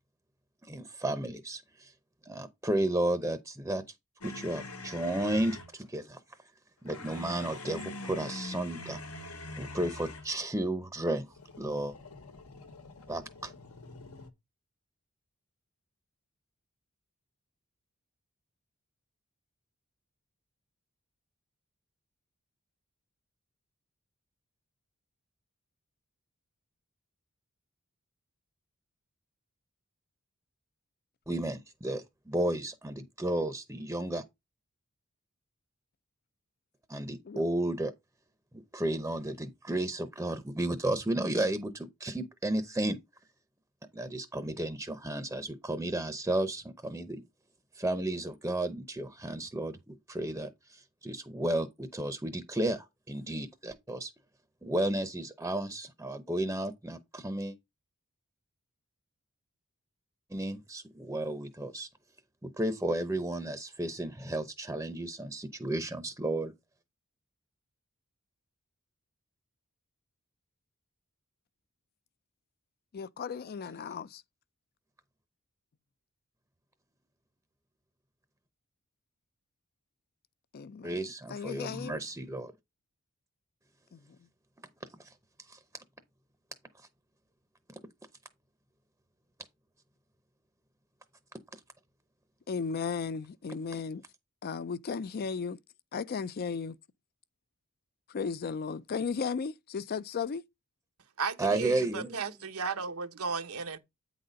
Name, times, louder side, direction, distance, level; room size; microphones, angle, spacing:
voice 1, 0.7-1.9 2.3-3.8 4.2-6.2 6.8-9.0 9.6-11.3 11.6-11.9 13.1-13.5 31.3-34.2 36.9-37.9 38.5-43.0 43.9-47.2 47.7-54.1 54.6-57.5 60.3-61.9 62.4-66.5 80.8-82.5 85.0-85.1 85.5-85.6 101.4-102.2, right 1 dB, 10° right, 0.7 m, -33 dB
sound 1, 4.2-5.7 6.9-10.4 11.3-14.3, left 2 dB, 75° left, 1.2 m, -44 dB
voice 2, 72.9-74.2 80.5-81.0 81.3-82.0 83.9-84.0 92.5-94.0 94.4-95.6 95.9-96.8 98.1-100.4, left 5 dB, 45° left, 0.4 m, -35 dB
voice 3, 101.2-103.8, right 5 dB, 90° right, 1.0 m, -35 dB
8.6 x 4.1 x 5.0 m
head